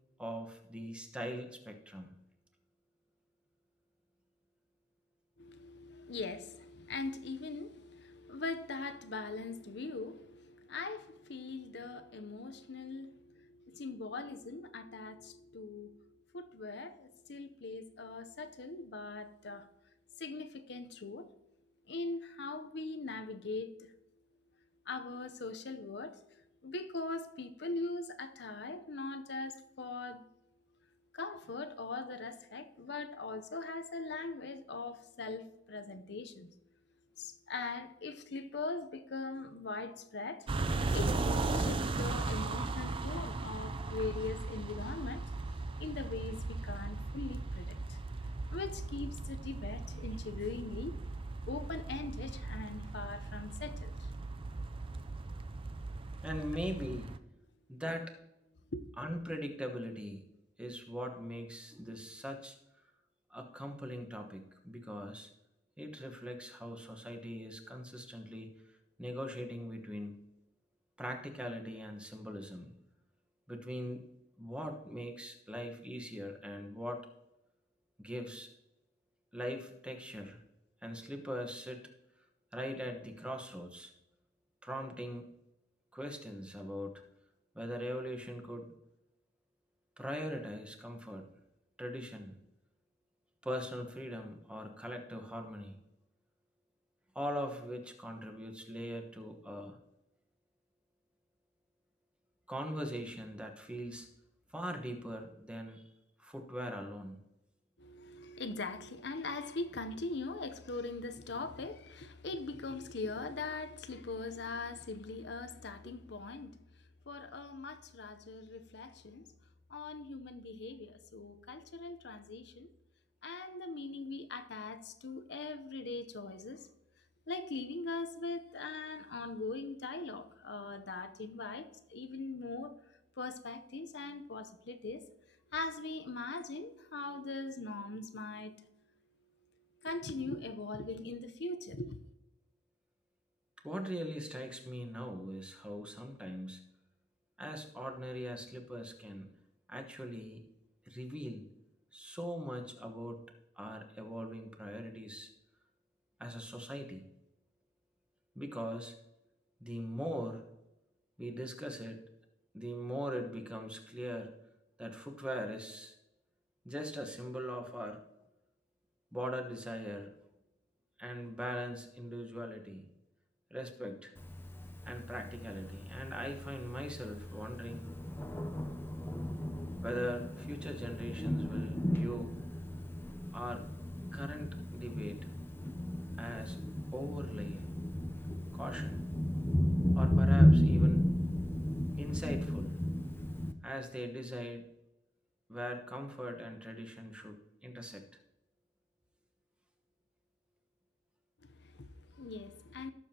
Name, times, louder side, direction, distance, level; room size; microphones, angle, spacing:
voice 1, 0.2-2.1 56.2-57.1 57.7-58.1 59.0-60.2 60.6-62.5 63.3-65.3 65.8-68.5 69.0-70.2 71.0-72.7 73.5-74.0 74.4-77.1 78.0-78.5 79.3-80.4 80.8-81.9 82.5-83.9 84.6-85.3 85.9-87.0 87.5-88.7 90.0-91.3 91.8-92.4 93.4-95.8 97.1-99.8 102.5-104.1 104.5-105.8 106.2-107.2 143.6-146.6 147.4-149.3 149.7-150.4 150.9-151.4 151.9-153.2 153.6-155.3 156.2-157.0 158.3-158.9 159.6-160.4 161.2-162.0 162.5-164.3 164.8-165.9 166.6-168.0 169.1-170.1 171.0-172.8 173.5-174.1 174.8-177.9 179.8-182.3 183.3-183.7 184.1-185.2 186.2-186.6 186.9-187.6 188.5-189.0 190.0-191.1 191.9-192.8 193.6-194.7 195.5-198.0, equal, 5° right, 1.2 m, -41 dB
voice 2, 5.4-16.1 16.3-19.7 20.2-21.3 21.9-23.9 24.9-26.2 26.6-30.3 31.1-36.5 37.2-40.5 40.9-45.3 45.8-48.0 48.5-50.9 51.4-54.1 58.7-58.8 107.8-116.6 117.1-119.2 119.7-122.7 123.2-126.7 127.3-132.7 133.2-135.0 135.5-138.7 139.8-142.0 201.4-202.9, left 3 dB, 65° left, 0.7 m, -41 dB
sound 1, 40.5-57.2, right 3 dB, 30° right, 0.4 m, -37 dB
Thunder, 174.2-193.5, equal, 10° left, 0.6 m, -33 dB
17.5 x 7.1 x 2.9 m
head